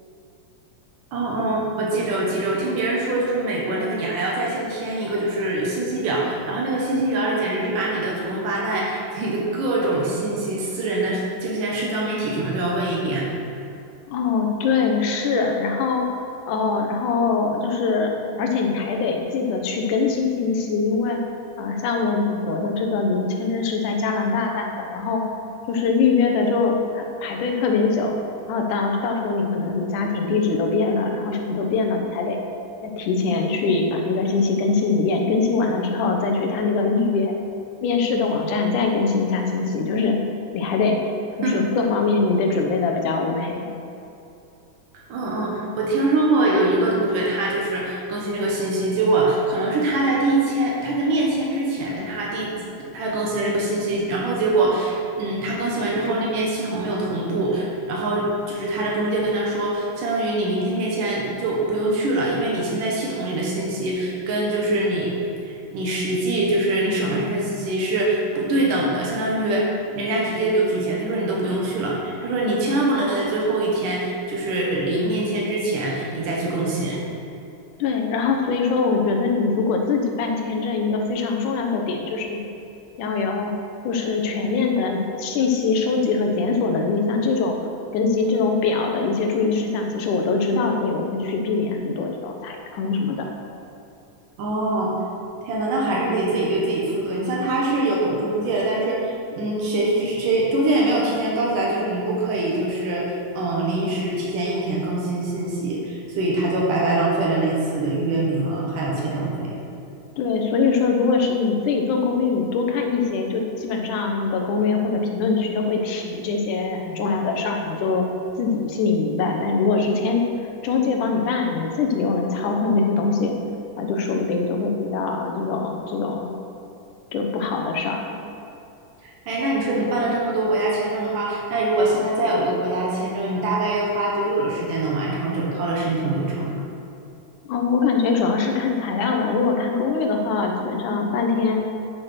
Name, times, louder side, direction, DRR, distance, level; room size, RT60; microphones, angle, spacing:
voice 1, 1.1-13.3 41.4-41.6 45.1-52.5 52.9-65.1 65.4-69.7 69.9-77.0 94.4-94.9 95.4-103.1 103.3-109.5 129.3-136.6, right 2 dB, 90° right, -4 dB, 3.2 m, -23 dB
voice 2, 14.1-16.1 16.5-18.1 18.4-21.2 21.6-25.2 25.7-28.2 28.5-32.4 32.8-37.3 37.8-40.2 40.5-41.0 41.4-43.7 77.8-82.5 83.0-83.5 83.8-87.5 87.9-93.3 110.2-118.0 118.4-120.2 120.6-123.3 123.8-126.3 127.1-128.1 137.5-141.6, left 4 dB, 80° left, 2 dB, 2.5 m, -22 dB
9.6 x 6.7 x 5.8 m, 2.7 s
omnidirectional pair, 3.6 m